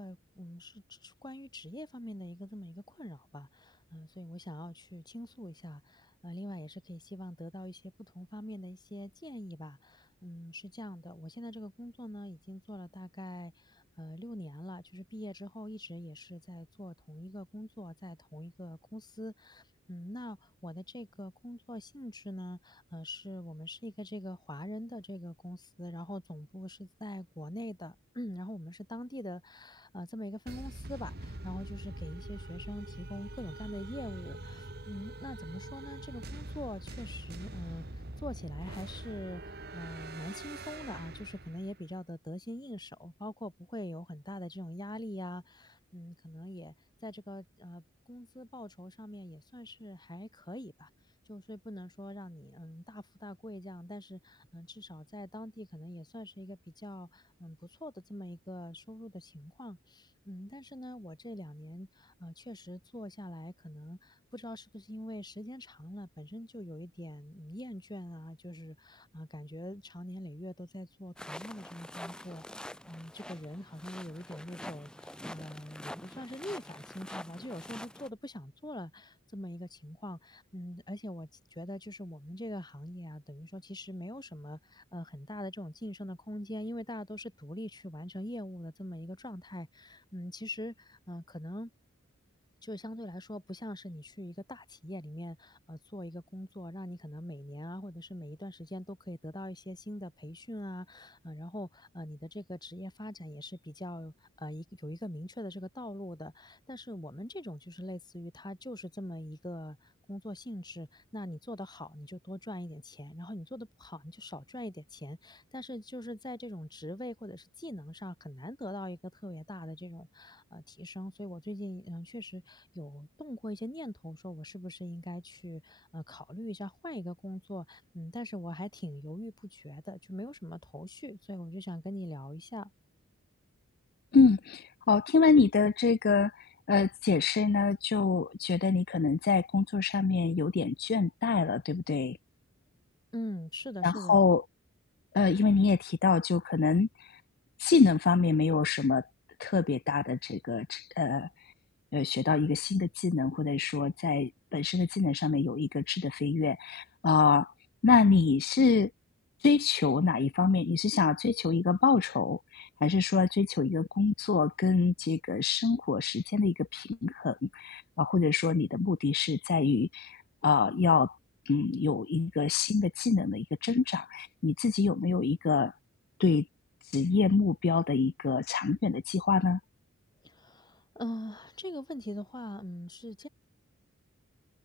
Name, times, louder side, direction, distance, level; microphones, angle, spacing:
voice 1, 0.0-19.6 19.9-20.4 20.6-37.8 38.2-46.7 47.0-47.8 48.1-50.9 51.3-91.7 92.6-132.7 143.1-144.2 180.2-183.3, left 1 dB, 20° left, 3.4 m, -43 dB
sound 1, 30.5-41.9, right 1 dB, 45° right, 2.7 m, -44 dB
sound 2, 71.2-78.1, left 1 dB, 5° left, 2.4 m, -46 dB
voice 2, 134.1-142.2 143.8-144.4 145.1-147.2 147.6-149.0 149.4-151.5 151.9-157.5 157.8-158.9 159.4-171.2 171.5-175.7 176.2-176.4 176.8-179.6, left 5 dB, 45° left, 0.4 m, -26 dB
head